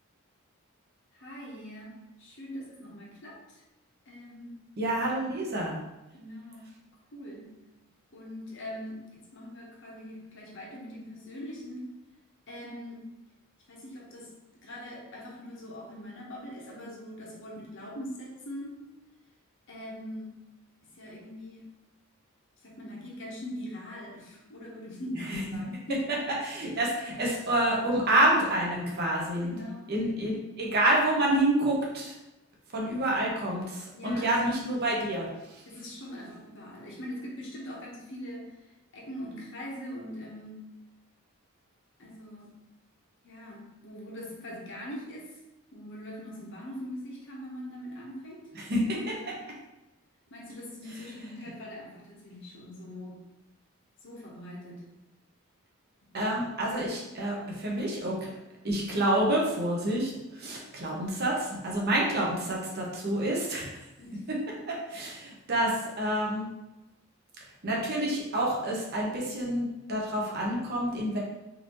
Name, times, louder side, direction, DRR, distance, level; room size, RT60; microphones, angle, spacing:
voice 1, 1.1-1.9 2.2-3.6 4.1-4.6 6.1-6.7 7.1-7.5 8.1-11.8 12.5-13.0 13.7-14.3 14.6-18.8 19.7-20.3 20.9-21.7 22.6-26.0 29.4-29.9 33.9-34.3 35.7-38.5 38.9-40.6 42.0-42.5 43.2-45.4 45.7-48.4 48.9-49.3 50.3-53.2 54.0-54.8 64.0-64.2, equal, 55° left, -3 dB, 0.9 m, -42 dB
voice 2, 4.8-5.8 25.1-25.6 26.4-29.6 29.9-32.1 32.7-35.6 48.5-49.1 56.1-58.3 58.6-63.7 64.3-64.4 64.7-66.4 67.6-71.2, right 1 dB, 45° right, -3 dB, 0.8 m, -28 dB
3.9 x 2.7 x 3.0 m, 0.97 s
head